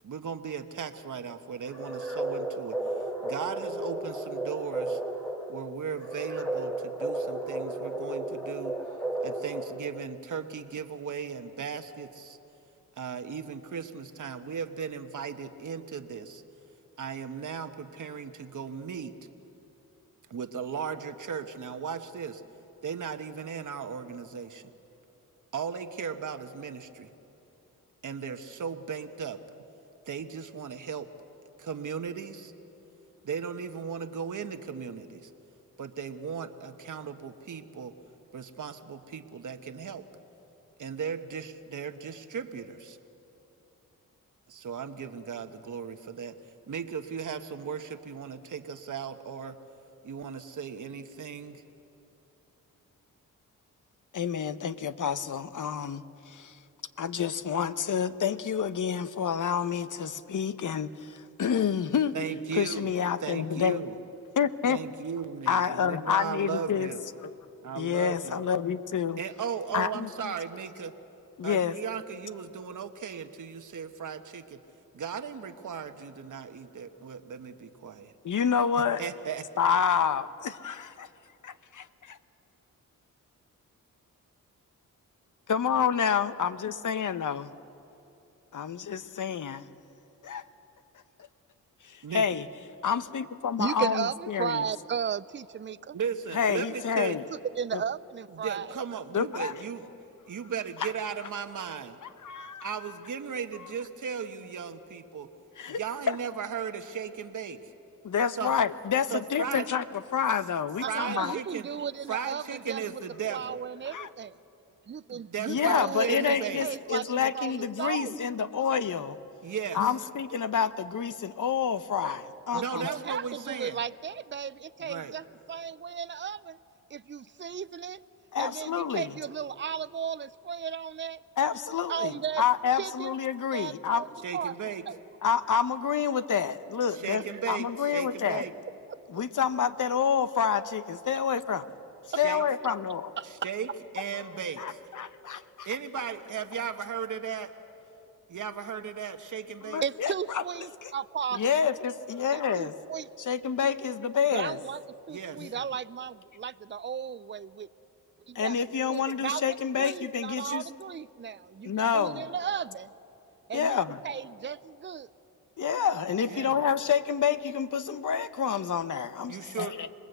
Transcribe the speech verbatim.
We're going to be a tax write-off where they want to sow into it. God has opened some doors where we're available to do some things. We're going to do a Thanksgiving turkey giveaway and baskets, uh, even Christmas time. We have been invited into this. I am now preparing to go meet with a larger church. Now watch this. They're not even in our organization. All they care about is ministry. And they're so banked up. They just want to help communities. They don't even want to go into communities, but they want accountable people, responsible people that can help. And they're, dis they're distributors. So I'm giving God the glory for that. Mika, if you have some worship, you want to take us out, or you want to say anything? Amen. Thank you, Apostle. Um, I just want to thank you again for allowing me to speak and thank you. pushing me out there today. Thank you. I, uh, I needed this. I yes, I love you too. And, oh, oh, I, I'm sorry, Mika. Yes. Uh, Bianca, you was doing okay until you said fried chicken. God ain't required you to not eat that. Well, let me be quiet. You know what? Stop. Come on now. I'm just saying, though. I'm just saying. Hey, I'm speaking from my you own can experience. Fried, uh, teacher Mika. Listen, hey, let me hey. You took it in the oven and fried. Yeah, come on. You, you, you better get out of my mind. I was getting ready to just tell you, young people, y'all ain't never heard of shake and bake. That's so, right. That's so a different fried, type of fry, though. We fried talking about chicken. Fried chicken is the devil. You can yeah, but it ain't. It's, it's lacking the grease and the oil. Yes. I'm speaking about the grease and oil fry. Uh-uh. No, that's what we're saying. Like that, baby. It tastes right. just the same way in the oven. If you season it, absolutely. And then you take your little olive oil and spray it on that. Absolutely. I absolutely agree. I'm, Shake and bake. I, I'm agreeing with that. Look, Shake and bake. I'm agreeing Shake with that. Bake. We talking about that oil fried chicken. Stay away from it. Stay Shake, away from the oil. Shake and bake. Anybody, have y'all ever heard of that? You ever heard of that? Shake and bake? It's too sweet. Yes, it's, yes. It's Shake and bake is the best. I don't like it too yes. sweet. I like my like the, the old way with. And if you don't want to do shake and bake, you can get you. Now. you no. Can do it in the oven. And yeah. It tastes just as good. Yeah, and if you don't have shake and bake, you can put some breadcrumbs on there. I'm you sure?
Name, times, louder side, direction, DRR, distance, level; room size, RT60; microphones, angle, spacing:
voice 1, 0.0-2.8 3.2-5.0 5.5-8.7 9.2-12.4 13.0-16.4 17.0-19.1 20.3-22.4 22.8-24.7 25.5-27.1 28.0-29.4 30.1-31.1 31.6-32.5 33.2-35.3 35.8-37.9 38.3-40.0 40.8-43.0 44.5-46.3 46.7-49.6 50.0-51.6 62.1-62.9 63.2-64.0 64.7-67.0 67.6-68.4 69.2-70.9 71.4-74.6 74.9-78.1 78.7-79.4 92.0-92.2 95.9-97.2 98.3-99.8 100.3-102.0 102.6-105.3 105.8-107.7 108.4-108.5 109.1-109.6 110.8-111.7 112.1-113.6 115.1-116.6 119.4-119.9 122.5-123.8 124.8-125.2 134.2-134.8 136.9-138.5 142.1-142.4 143.2-144.8 145.7-147.5 148.3-149.8 155.1-155.5 166.3-166.6 169.3-169.7, right 7 dB, 60° right, 7 dB, 1.2 m, -36 dB
sound 1, 1.7-10.1, right 2 dB, 5° left, 2.2 m, -33 dB
voice 2, 54.1-56.6 57.0-62.2 62.5-63.8 64.4-64.8 65.5-66.9 67.2-67.3 67.7-69.2 69.7-70.3 71.4-71.8 78.2-79.0 79.6-81.1 85.5-87.5 88.5-89.7 90.2-90.4 91.8-92.5 92.8-94.6 96.3-97.2 97.7-97.8 99.1-99.5 100.8-100.9 102.2-102.8 103.6-103.7 105.6-105.8 106.1-106.2 108.0-111.3 113.9-114.1 115.5-119.2 119.7-122.9 128.3-129.1 131.4-134.1 135.2-138.4 139.1-141.6 142.2-143.1 144.1-144.2 144.6-145.7 149.7-150.4 150.8-150.9 151.3-152.7 153.2-154.6 155.4-155.5 158.3-160.6 161.6-162.2 163.5-164.0 165.6-169.9, left 7 dB, 60° left, 13 dB, 0.9 m, -28 dB
voice 3, 93.6-96.0 97.5-98.8 110.8-113.0 113.3-114.3 114.9-118.2 122.5-126.6 126.9-128.0 128.4-131.2 131.9-132.4 132.8-133.1 133.5-134.1 134.3-134.5 134.9-135.0 138.9-139.0 143.2-143.3 149.8-151.4 152.3-153.1 154.3-154.8 155.1-157.7 158.3-158.6 158.9-159.4 159.8-162.9 163.5-163.8 164.0-165.1, right 8 dB, 30° right, 17 dB, 0.6 m, -35 dB
27.0 x 20.0 x 8.1 m, 2.9 s
cardioid pair, 60°, 35 cm